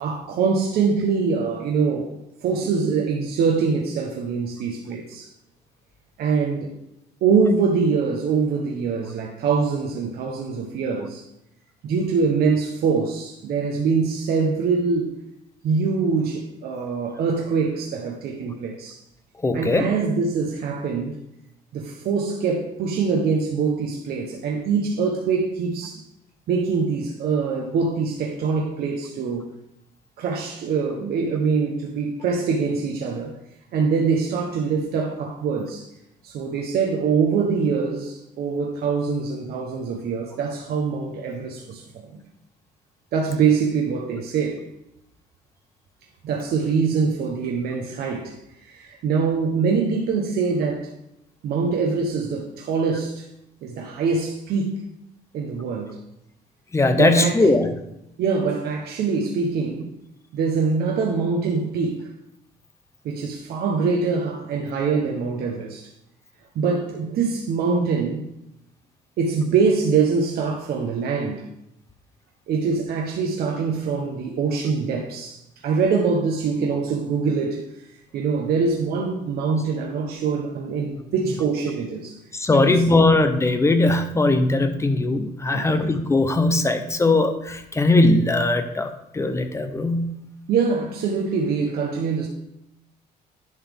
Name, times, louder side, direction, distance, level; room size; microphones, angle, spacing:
voice 1, 0.0-2.1 2.4-5.3 6.2-6.7 7.2-11.2 11.8-15.1 15.6-19.0 19.5-21.2 21.7-26.0 26.5-29.5 30.2-33.3 33.7-35.9 36.2-42.2 43.1-44.6 46.2-50.9 51.4-53.3 53.6-54.8 55.3-56.0 57.0-57.5 58.2-59.9 60.3-62.1 63.0-65.9 66.5-68.3 69.2-71.5 72.5-77.7 78.1-82.2 82.5-82.9 85.5-85.9 90.5-92.3, right 5 dB, 65° right, 1.1 m, -24 dB
voice 2, 19.4-19.9 56.7-57.7 82.3-90.1, left 2 dB, 15° left, 0.9 m, -19 dB
11.0 x 5.7 x 3.6 m
cardioid pair, 110°, 17 cm